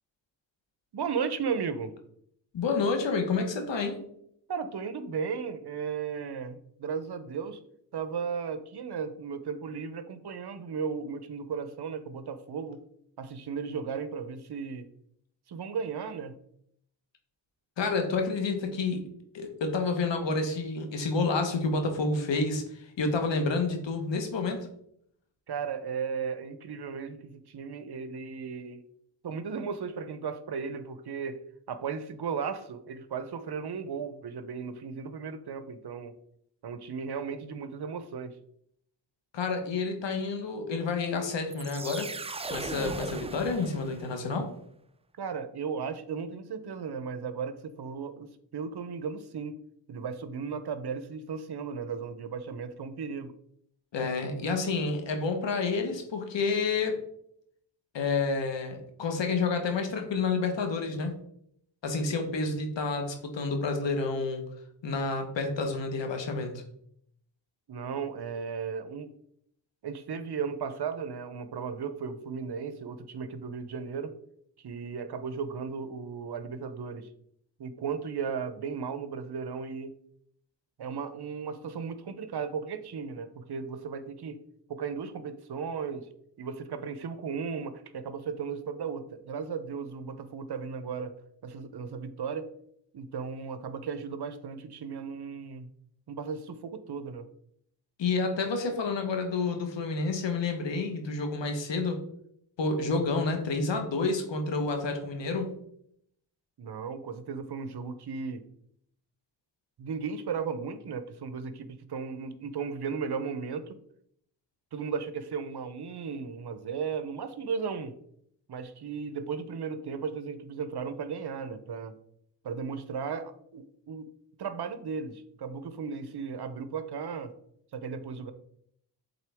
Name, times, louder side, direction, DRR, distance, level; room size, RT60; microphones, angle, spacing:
voice 1, 0.9-1.9 4.5-7.6 7.9-12.8 13.2-14.9 15.5-16.3 25.5-28.8 29.2-31.4 31.7-36.1 36.6-38.4 45.2-49.5 49.9-53.3 67.7-69.1 69.8-74.1 74.6-77.1 77.6-80.0 80.8-84.4 84.7-86.1 86.4-91.2 91.4-92.5 92.9-95.7 96.1-97.3 106.6-108.4 109.8-113.8 114.7-117.9 118.5-121.9 122.4-124.1 124.4-127.3 127.7-128.3, right 6 dB, 65° right, 11 dB, 0.8 m, -35 dB
voice 2, 2.5-4.0 17.8-19.1 19.3-24.7 39.3-42.1 42.5-44.5 53.9-57.0 57.9-61.2 61.8-64.5 64.8-66.6 98.0-102.0 102.6-105.6, left 3 dB, 85° left, 5 dB, 1.2 m, -29 dB
sound 1, 41.5-44.3, right 3 dB, 15° right, 0.3 m, -38 dB
8.0 x 3.8 x 3.5 m, 0.70 s
cardioid pair, 65°, 42 cm